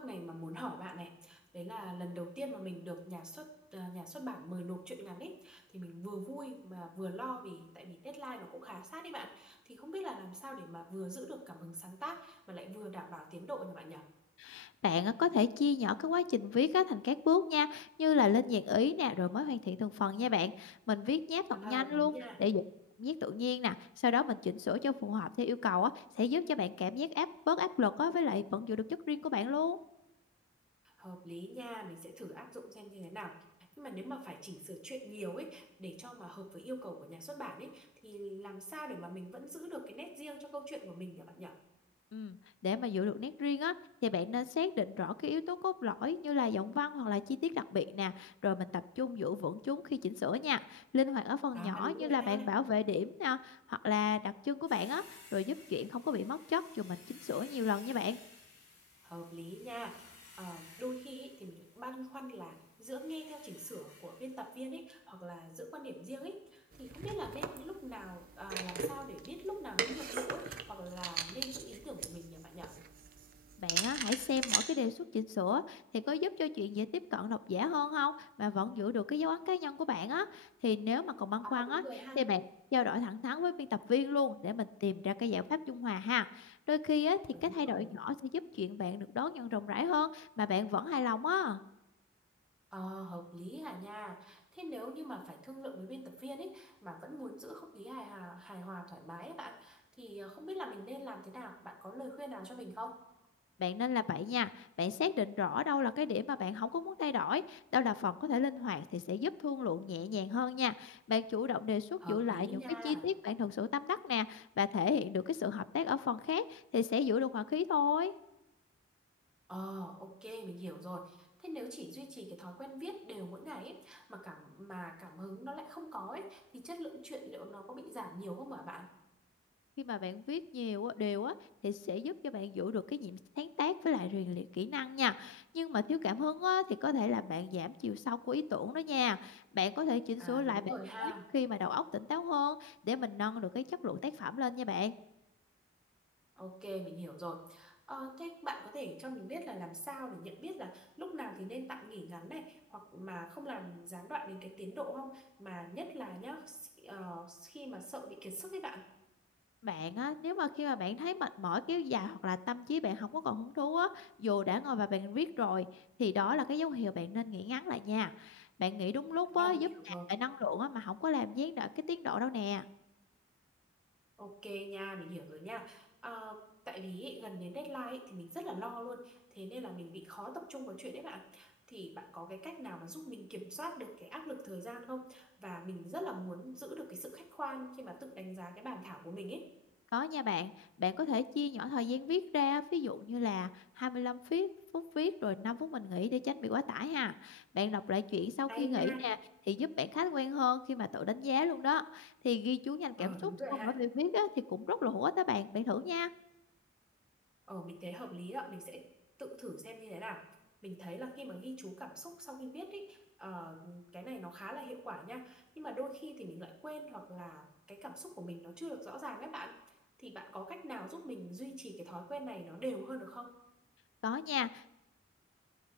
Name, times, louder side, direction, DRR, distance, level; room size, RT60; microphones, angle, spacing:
voice 1, 0.0-14.0 21.5-22.4 31.0-33.3 33.8-41.5 51.5-52.5 59.0-59.9 60.4-72.7 81.4-82.2 87.5-88.0 92.7-102.9 112.0-113.1 119.5-128.9 140.2-141.2 146.4-158.8 169.4-170.0 174.2-176.4 176.7-189.4 198.5-199.0 203.0-203.7 207.5-208.8 209.2-210.2 210.6-219.5 220.0-223.3, equal, 5° right, 1 dB, 1.3 m, -45 dB
voice 2, 14.4-22.1 22.4-22.6 23.0-23.8 24.0-29.8 42.1-42.4 42.6-43.7 44.0-58.2 73.6-76.9 77.1-81.8 82.2-82.4 82.7-91.6 103.6-118.1 129.8-131.3 131.6-140.7 141.0-144.9 159.6-165.7 166.0-169.7 170.1-172.7 189.9-190.5 190.8-193.5 193.8-199.2 199.5-203.3 203.6-206.1 224.0-224.7, left 7 dB, 85° left, 18 dB, 0.3 m, -33 dB
sound 1, 54.7-64.8 66.1-66.3 66.6-66.7, left 3 dB, 60° left, 3.3 m, -58 dB
sound 2, 66.7-74.6, right 7 dB, 50° right, 0.7 m, -40 dB
16.0 x 11.5 x 3.3 m, 0.92 s
head